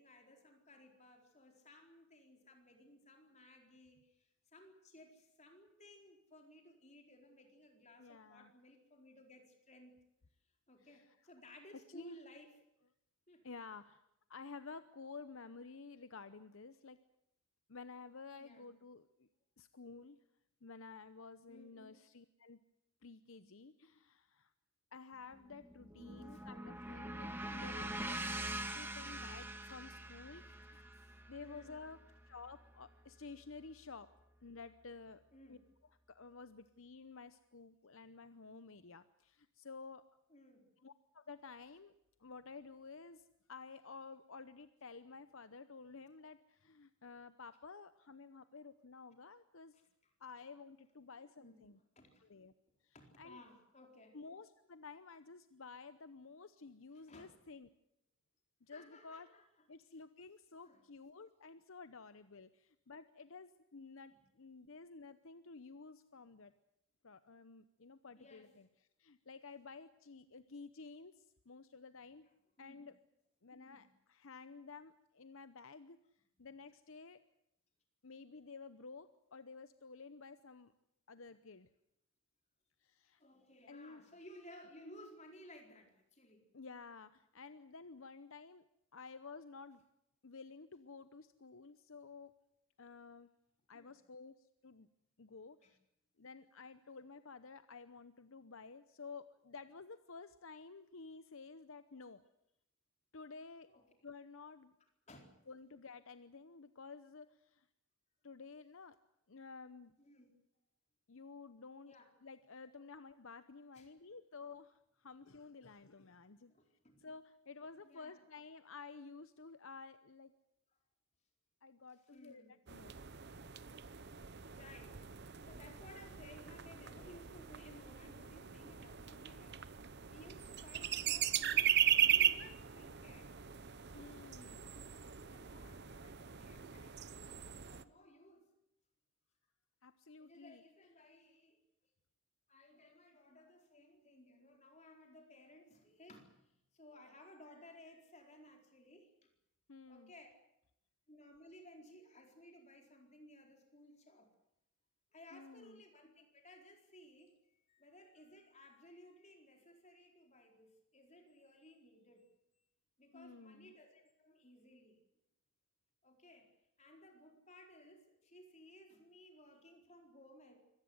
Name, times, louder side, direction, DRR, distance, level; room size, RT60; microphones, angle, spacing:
voice 1, 0.0-9.9 10.7-12.6 13.3-13.5 18.4-18.7 21.5-22.0 26.1-26.4 26.9-28.0 30.4-31.8 35.3-35.6 40.3-40.7 49.7-50.1 51.4-52.2 52.9-54.2 56.9-57.4 58.7-59.4 60.6-60.8 64.1-64.2 68.1-68.6 72.6-72.9 73.5-73.9 76.4-76.5 83.2-86.5 93.7-94.0 95.6-95.8 103.7-103.9 105.1-105.4 110.0-110.3 111.9-112.1 113.7-113.9 116.5-117.0 117.8-118.2 122.1-122.5 124.4-125.0 125.4-129.7 130.1-133.3 133.9-137.1 137.5-138.5 140.2-141.6 142.5-149.3 149.9-150.3 151.1-154.3 155.1-157.4 157.7-162.3 163.0-165.0 166.0-166.5 166.8-170.6, left 1 dB, 30° left, 3 dB, 4.3 m, -59 dB
voice 2, 8.0-8.5 10.8-11.2 11.9-12.2 13.4-14.0 14.3-17.0 17.7-19.3 19.6-20.2 20.6-22.6 23.0-24.5 24.9-28.1 28.7-30.9 31.3-32.0 32.3-34.1 34.4-35.2 35.5-35.6 36.1-40.0 40.8-41.9 42.2-49.8 50.2-51.8 52.2-52.5 52.8-53.4 54.1-57.7 58.6-59.3 59.7-66.5 67.0-68.7 69.0-72.3 72.6-73.0 73.4-76.0 76.4-77.2 78.0-80.7 81.1-81.7 82.8-83.2 83.7-84.0 86.5-88.6 88.9-89.8 90.2-92.3 92.8-93.3 93.7-94.9 95.2-95.8 96.2-102.2 103.1-103.7 104.0-104.7 105.5-107.7 108.2-109.0 109.3-109.9 111.1-111.9 112.2-116.5 117.0-120.3 121.6-122.4 122.7-123.0 133.9-134.7 139.8-140.6 149.7-150.1 155.3-155.8 163.1-163.7, left 4 dB, 65° left, 12 dB, 0.8 m, -53 dB
sound 1, 25.3-33.6, right 1 dB, 10° right, 1.7 m, -45 dB
sound 2, 122.7-137.8, right 10 dB, 50° right, 0.9 m, -38 dB
24.5 x 18.5 x 8.0 m, 0.79 s
head